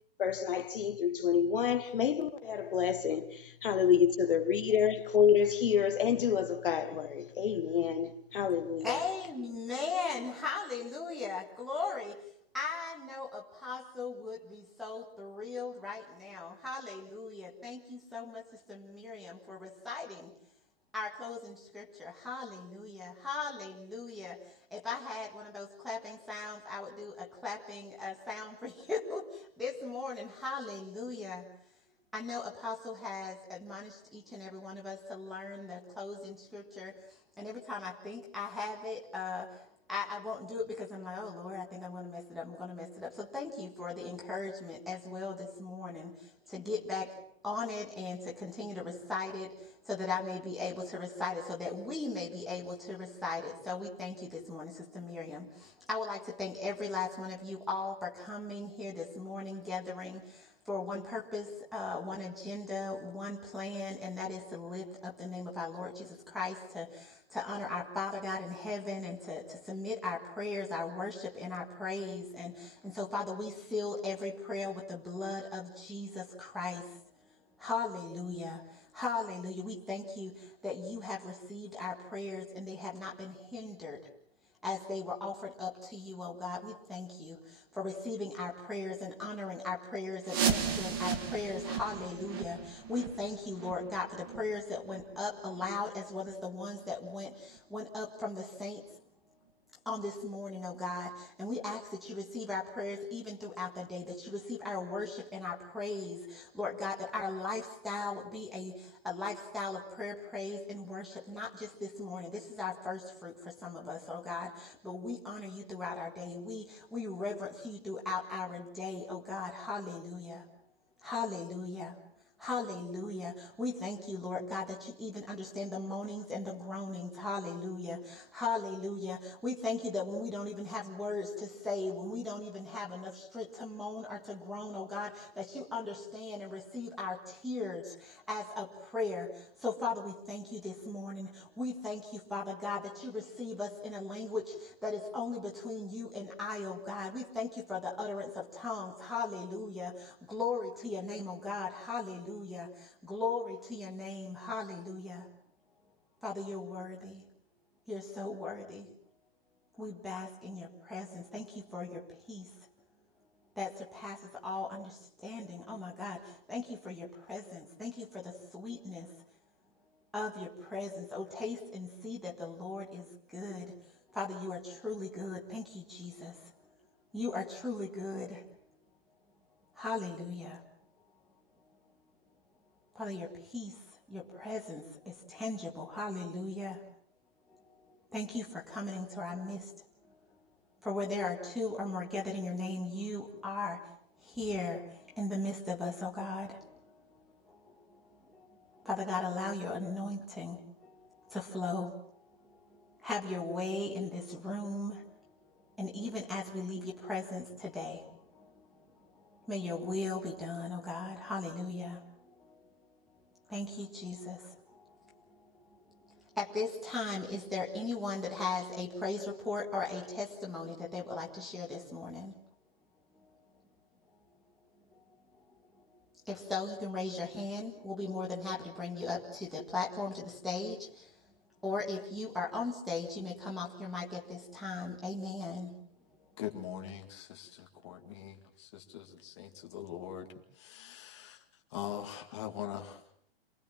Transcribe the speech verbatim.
verse nineteen through twenty-one. May the Lord add a blessing, hallelujah, to the reader, quoters, hearers, and doers of God's word. Amen. Hallelujah. Amen. Hallelujah. Glory. I know Apostle would be so thrilled right now. Hallelujah. Thank you so much, Sister Miriam, for reciting our closing scripture. Hallelujah. Hallelujah. If I had one of those clapping sounds, I would do a clapping uh, sound for you this morning. Hallelujah. I know Apostle has admonished each and every one of us to learn the closing scripture. And every time I think I have it, uh, I, I won't do it because I'm like, oh, Lord, I think I'm going to mess it up. I'm going to mess it up. So thank you for the encouragement as well this morning to get back on it and to continue to recite it so that I may be able to recite it, so that we may be able to recite it. So we thank you this morning, Sister Miriam. I would like to thank every last one of you all for coming here this morning, gathering for one purpose, uh, one agenda, one plan, and that is to lift up the name of our Lord Jesus Christ, to to honor our Father God in heaven, and to, to submit our prayers, our worship, and our praise. And, and so, Father, we seal every prayer with the blood of Jesus Christ. Hallelujah. Hallelujah. We thank you that you have received our prayers and they have not been hindered as they were offered up to you, oh God. We thank you for receiving our prayers and honoring our prayers and answering our prayers. Hallelujah. We thank you, Lord God, for the prayers that went up aloud as well as the ones that went, went up from the saints on this morning, oh God. And we ask that you receive our prayers even throughout the day, that you receive our worship and our praise, Lord God, that our lifestyle would be a, a lifestyle of prayer, praise, and worship, not just this morning. This is our first fruit for some of us, oh God, but we honor you throughout our day. We, we reverence you throughout our day, oh God. Hallelujah. Hallelujah. Hallelujah. We thank you, Lord God, that you even understand the moanings and the groanings. Hallelujah. Hallelujah. We thank you that when we don't even have words to say, when we don't even have enough strength to moan or to groan, oh God, that you understand and receive our tears as a prayer. So, Father, we thank you this morning. We thank you, Father God, that you receive us in a language that is only between you and I, oh God. We thank you for the utterance of tongues. Hallelujah. Glory to your name, oh God. Hallelujah. Hallelujah. Glory to your name. Hallelujah. Father, you're worthy. You're so worthy. We bask in your presence. Thank you for your peace that surpasses all understanding. Oh my God. Thank you for your presence. Thank you for the sweetness of your presence. Oh, taste and see that the Lord is good. Father, you are truly good. Thank you, Jesus. You are truly good. Hallelujah. Father, your peace, your presence is tangible. Hallelujah. Thank you for coming into our midst. For where there are two or more gathered in your name, you are here in the midst of us, oh God. Father God, allow your anointing to flow. Have your way in this room. And even as we leave your presence today, may your will be done, oh God. Hallelujah. Thank you, Jesus. At this time, is there anyone that has a praise report or a testimony that they would like to share this morning? If so, you can raise your hand. We'll be more than happy to bring you up to the platform, to the stage. Or if you are on stage, you may come off your mic at this time. Amen. Good morning, Sister Courtney, sisters and saints of the Lord. Uh, I want to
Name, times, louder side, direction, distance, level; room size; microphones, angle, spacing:
voice 1, 0.2-9.0, left 8 dB, 60° left, 1.4 m, -28 dB
voice 2, 8.8-12.2 12.5-20.3 20.9-31.5 32.1-39.6 39.9-47.1 47.4-84.1 84.6-98.8 99.9-120.5 121.0-122.0 122.4-155.3 156.2-157.2 157.9-158.9 159.8-162.7 163.6-169.1 170.1-173.1 173.3-173.7 174.1-176.7 177.1-178.5 179.7-180.6 182.9-186.8 187.5-190.4 190.8-193.9 194.2-213.0 213.5-222.4 223.1-223.4 224.7-225.0 225.5-225.8 226.3-231.1 231.6-235.7 236.1-236.3, left 3 dB, ahead, 1.7 m, -39 dB
sound 1, 90.2-95.8 96.2-96.3 96.8-96.9 97.5-97.6 98.2-98.3, right 7 dB, 20° right, 1.4 m, -36 dB
voice 3, 236.4-240.3 240.6-241.4 241.7-243.0, left 11 dB, 30° left, 2.1 m, -42 dB
27.5 x 19.5 x 7.5 m
hypercardioid pair, 180°, 30 cm